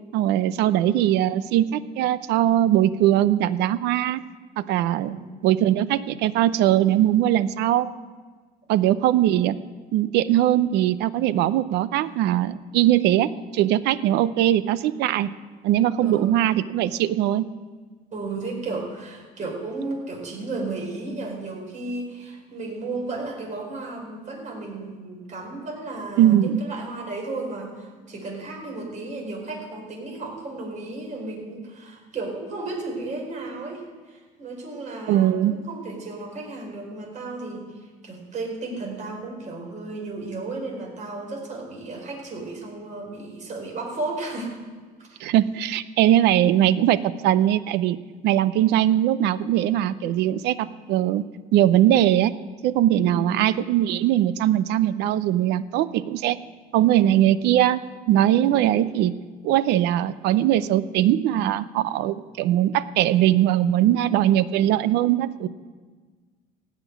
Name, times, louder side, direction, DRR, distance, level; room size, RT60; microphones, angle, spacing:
voice 1, 0.1-4.2 4.6-5.1 5.4-7.9 8.7-9.5 9.9-15.3 15.6-17.4 26.2-26.6 35.1-35.5 45.2-47.0 47.2-48.0 48.2-51.2 51.5-52.3 52.6-56.4 56.7-57.8 58.1-59.1 59.4-65.5, right 12 dB, 90° right, 15 dB, 0.6 m, -20 dB
voice 2, 16.0-16.3 18.1-44.6 45.0-45.2 53.0-53.5 58.4-58.9, right 3 dB, 45° right, 0 dB, 4.8 m, -34 dB
16.5 x 6.0 x 9.4 m, 1.4 s
cardioid pair, 110°, 17 cm